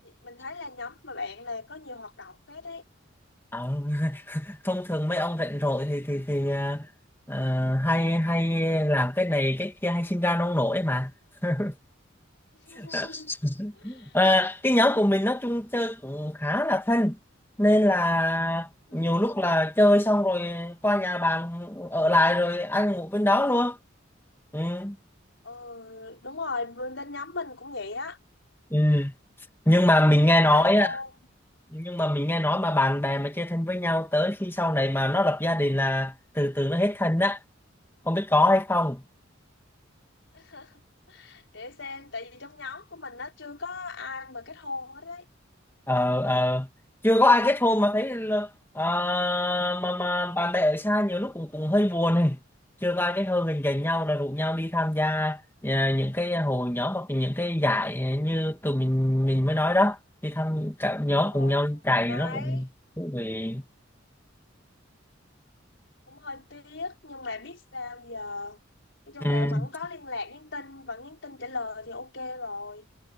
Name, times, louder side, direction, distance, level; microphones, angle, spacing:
voice 1, 0.0-2.8 12.7-13.3 13.8-14.2 18.9-19.2 25.4-28.2 30.3-31.1 40.3-40.8 41.1-45.2 61.3-61.8 62.1-62.6 66.1-68.6 69.1-72.9, left 3 dB, 70° left, 5.4 m, -38 dB
voice 2, 3.5-6.9 7.3-11.1 11.4-11.7 12.8-17.2 17.6-23.8 24.5-25.0 28.7-29.1 29.7-31.0 31.7-37.4 38.0-39.0 45.9-46.7 47.0-48.5 48.7-52.4 52.8-60.0 60.2-62.7 63.0-63.6 69.2-69.7, left 1 dB, 10° left, 2.3 m, -24 dB
head